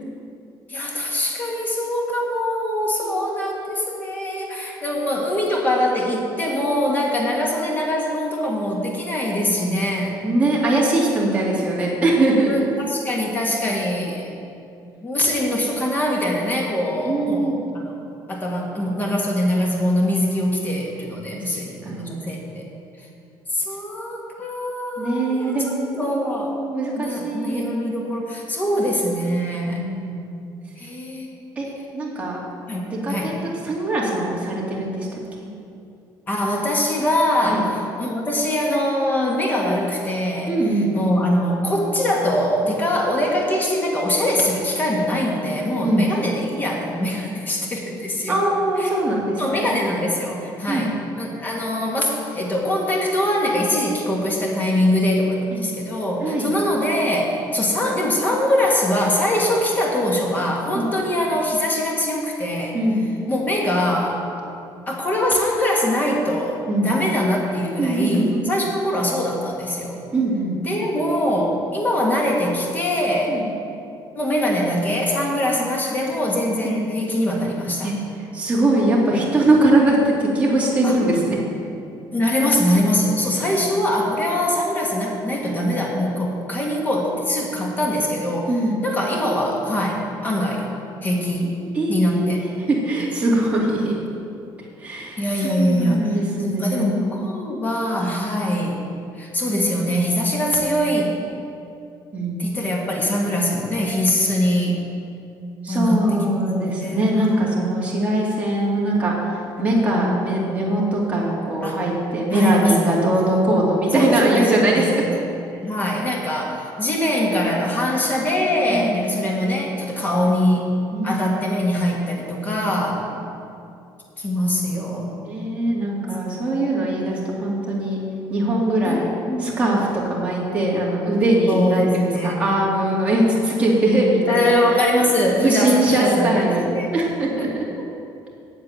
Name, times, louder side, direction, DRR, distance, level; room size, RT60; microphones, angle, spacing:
voice 1, 0.7-10.2 12.5-14.3 15.0-17.9 18.3-22.7 23.5-26.6 26.9-29.9 30.8-31.3 32.7-33.3 36.3-48.4 48.8-48.9 49.4-62.8 63.3-64.2 64.9-70.0 70.6-73.4 74.1-77.9 80.8-81.0 82.1-88.5 88.8-90.7 91.0-91.6 91.9-92.4 95.2-96.2 96.6-98.8 99.2-101.1 102.4-104.9 105.7-107.6 107.9-108.0 109.9-110.2 111.6-111.7 112.3-113.0 113.9-115.1 115.5-120.8 121.0-123.0 124.2-125.2 126.6-126.7 128.8-129.8 131.5-132.7 134.3-136.5 136.7-136.9 137.4-137.5, left 1 dB, 20° left, -1 dB, 1.8 m, -23 dB
voice 2, 10.2-12.7 17.0-17.5 21.3-22.3 25.0-27.6 29.7-30.3 31.6-31.7 31.9-32.4 32.8-33.3 33.6-35.2 37.4-37.6 40.5-40.9 45.8-46.1 48.3-49.8 50.7-50.9 55.5-55.7 56.2-56.5 60.7-60.8 62.7-63.0 66.7-66.9 67.8-68.5 70.1-70.6 73.3-73.4 75.5-75.6 76.6-76.7 77.8-77.9 78.3-81.4 88.5-88.8 91.7-94.0 94.8-97.0 102.1-102.5 105.6-109.1 109.6-115.2 118.7-118.9 120.9-121.2 125.3-128.0 128.3-129.1 129.4-134.6 135.4-137.6, right 1 dB, 15° right, -5 dB, 2.4 m, -21 dB
8.7 x 8.2 x 8.8 m, 2.6 s
cardioid pair, 170°, 9 cm